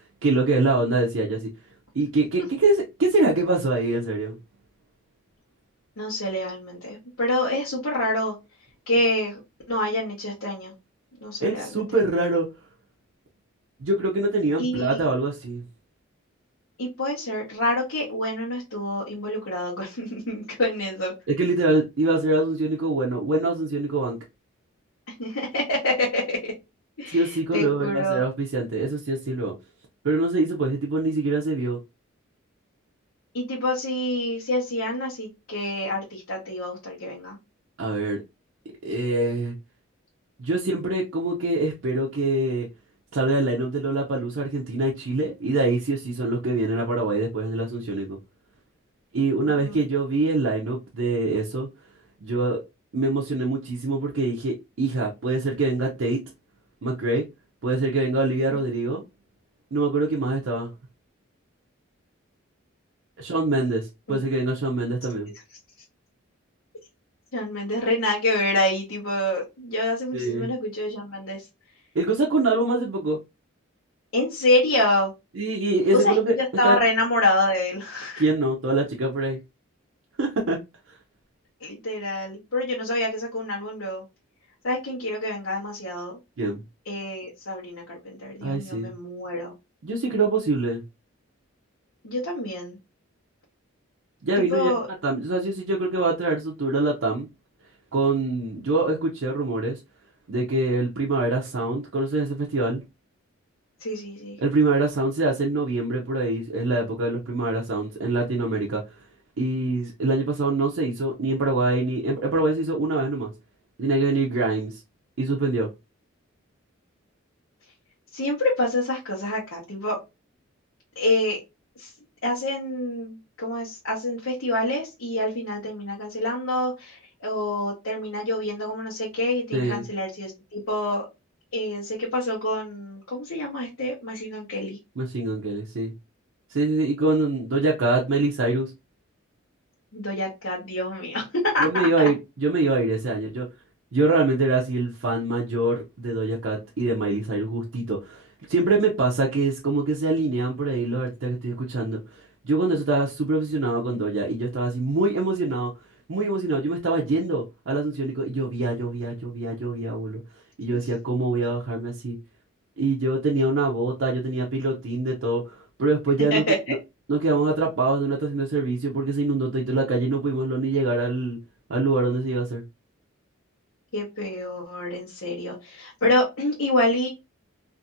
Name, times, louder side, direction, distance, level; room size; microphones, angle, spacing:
voice 1, 0.2-1.5 1.9-4.4 11.4-12.5 13.8-15.6 21.4-24.2 27.1-29.5 30.0-31.8 37.8-38.2 38.8-39.5 40.4-42.7 43.1-48.2 49.1-51.7 52.2-52.6 52.9-56.2 56.8-57.2 57.6-59.0 59.7-60.7 63.2-65.3 70.1-70.5 71.9-73.2 75.4-76.3 76.6-76.8 78.2-79.4 80.2-80.6 86.4-86.6 88.4-88.9 89.8-90.8 94.2-94.7 95.0-97.3 97.9-99.8 100.3-102.8 104.4-108.8 109.4-113.3 113.8-114.7 115.2-115.7 129.5-129.8 135.0-135.9 136.5-138.7 141.6-143.5 143.9-148.2 148.5-155.7 156.1-160.2 160.6-162.2 162.8-166.4 167.1-171.4 171.7-172.6, right 2 dB, 70° right, 0.5 m, -24 dB
voice 2, 6.0-8.3 8.9-9.4 9.7-10.7 11.2-11.9 14.6-15.0 16.8-21.1 25.2-26.5 27.0-28.2 33.3-37.4 49.4-49.8 64.1-64.2 67.3-71.4 74.1-75.1 75.9-78.2 81.6-84.0 84.6-86.2 86.8-89.5 92.0-92.8 94.4-94.9 103.8-104.4 118.1-120.0 120.9-121.4 121.8-121.9 122.2-131.0 131.5-134.8 139.9-141.3 141.5-141.7 160.7-160.8 166.3-166.6 173.9-177.1, left 1 dB, 80° left, 1.0 m, -26 dB
2.7 x 2.5 x 2.4 m
head